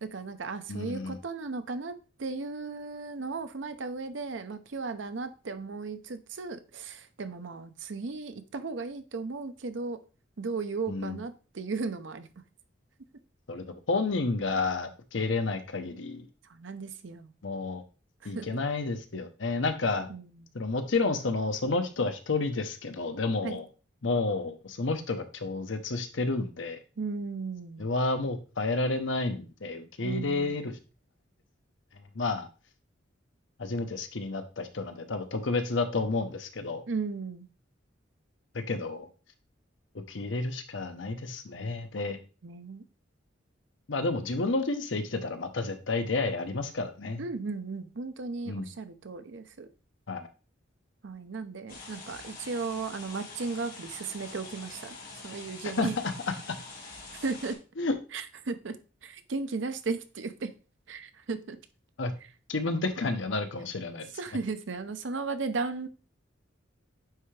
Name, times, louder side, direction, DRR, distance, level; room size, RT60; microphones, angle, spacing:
voice 1, 0.0-1.9 2.2-10.0 10.4-12.3 16.5-17.3 18.2-18.6 20.1-20.5 23.4-23.6 27.0-27.9 30.0-30.7 36.9-37.5 42.4-42.8 47.2-49.7 51.0-55.0 55.2-55.9 57.2-57.6 58.1-58.8 59.0-60.5 60.9-61.6 64.2-65.9, right 4 dB, 75° right, 10 dB, 0.7 m, -35 dB
voice 2, 0.7-1.2 10.9-11.2 13.5-16.3 17.4-17.8 18.2-20.1 20.5-23.7 24.0-26.8 27.8-30.7 32.1-32.5 33.6-36.8 38.5-39.1 40.1-42.2 43.9-47.3 48.5-48.7 50.1-50.3 55.6-56.1 57.8-58.0 62.0-62.1 62.5-64.1, left 3 dB, 75° left, 8 dB, 0.9 m, -30 dB
sound 1, 51.7-57.5, left 3 dB, 50° left, 2.0 m, -45 dB
9.2 x 3.4 x 3.3 m, 0.35 s
head